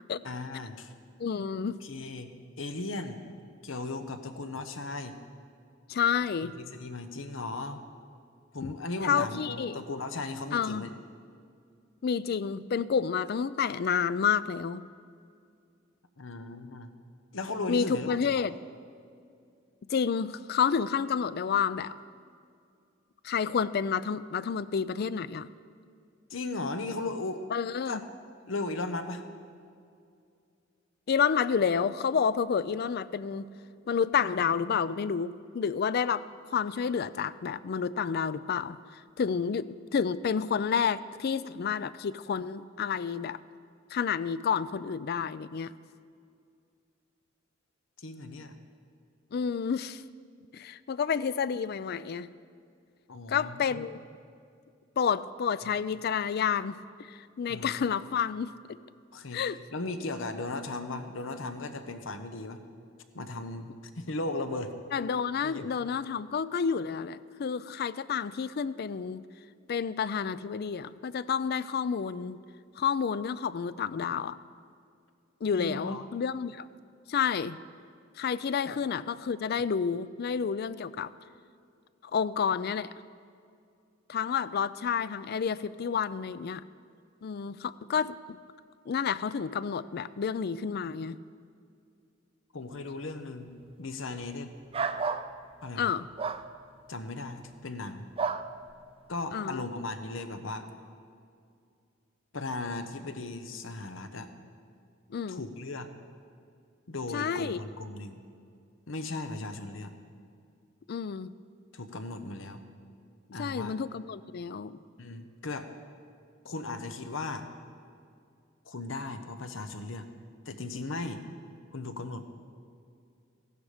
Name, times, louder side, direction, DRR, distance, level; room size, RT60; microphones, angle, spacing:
voice 1, 0.2-0.9 1.8-2.3 2.6-3.2 3.6-5.2 6.4-7.8 8.5-10.9 16.2-16.9 17.3-18.5 26.3-27.5 27.9-28.1 28.5-29.2 48.0-48.6 53.1-53.9 57.5-57.9 59.1-59.4 59.7-62.6 63.1-64.7 65.4-65.7 75.6-76.1 78.6-78.8 92.5-94.5 95.6-95.9 96.9-98.1 99.1-100.7 102.3-104.3 105.3-105.9 106.9-108.2 108.9-109.9 111.7-112.6 113.3-113.7 115.0-115.7 116.4-117.5 118.6-120.1 120.5-121.2 121.7-122.2, left 2 dB, 85° left, 8 dB, 1.0 m, -37 dB
voice 2, 1.2-1.8 5.9-6.5 8.6-8.7 9.0-9.8 10.5-10.9 12.0-14.8 17.7-18.5 19.9-21.9 23.2-25.5 27.5-28.0 31.1-33.5 33.9-36.3 36.5-43.4 43.9-45.7 49.3-50.0 50.5-52.3 53.3-54.0 55.0-58.5 59.3-59.6 64.9-69.2 69.7-72.4 72.8-74.4 75.4-76.7 77.1-77.6 78.2-81.1 82.1-82.9 84.1-86.6 87.2-88.4 88.9-91.2 95.8-96.1 99.3-99.7 105.1-105.4 107.1-107.6 110.9-111.3 113.4-114.8, left 6 dB, 55° left, 17 dB, 0.4 m, -30 dB
sound 1, 94.7-95.3 96.2-96.4 98.2-98.5, right 5 dB, 30° right, 0.5 m, -30 dB
15.5 x 12.0 x 5.0 m, 2.3 s
head